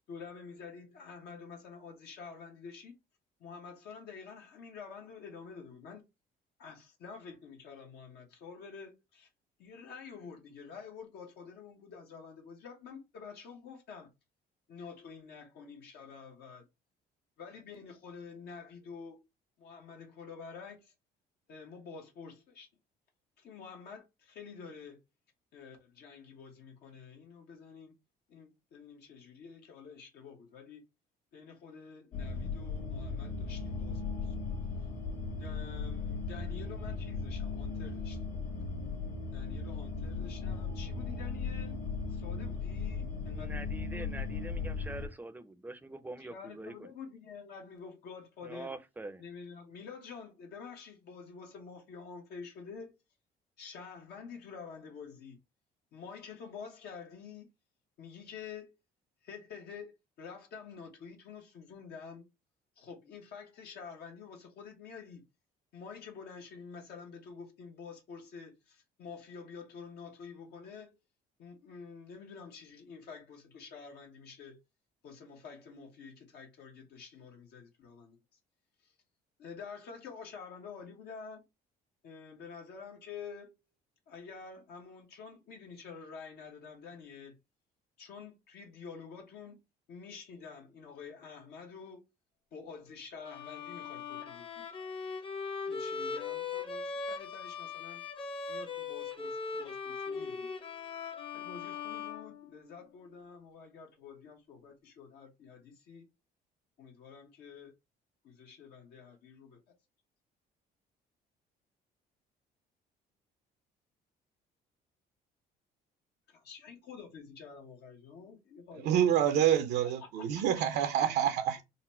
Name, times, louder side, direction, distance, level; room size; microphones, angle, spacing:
voice 1, 0.1-2.9 3.4-6.0 6.6-9.3 9.6-14.1 14.7-16.6 17.4-19.2 19.6-20.9 21.5-22.7 23.4-25.0 25.5-27.9 28.3-30.8 31.3-34.3 35.4-38.3 39.3-41.8 42.1-44.1 46.2-48.7 49.2-53.0 53.6-55.4 55.9-57.5 58.0-58.8 59.2-62.3 62.8-65.2 65.7-70.9 71.4-74.6 75.0-78.2 78.8-78.9 79.4-81.4 82.0-83.5 84.1-87.3 88.0-89.6 89.9-92.0 92.5-94.6 95.7-98.0 98.5-100.5 101.3-106.0 106.8-107.7 108.2-109.6 116.5-119.2 119.8-120.4, left 5 dB, 70° left, 1.1 m, -48 dB
sound 1, 32.1-45.1, left 4 dB, 55° left, 1.5 m, -37 dB
voice 2, 43.4-46.9 48.4-49.2, right 2 dB, 10° right, 0.5 m, -44 dB
Bowed string instrument, 93.2-103.0, left 5 dB, 30° left, 0.9 m, -40 dB
voice 3, 118.8-121.6, right 10 dB, 80° right, 0.7 m, -27 dB
4.0 x 2.0 x 4.2 m
cardioid pair, 110°, 17 cm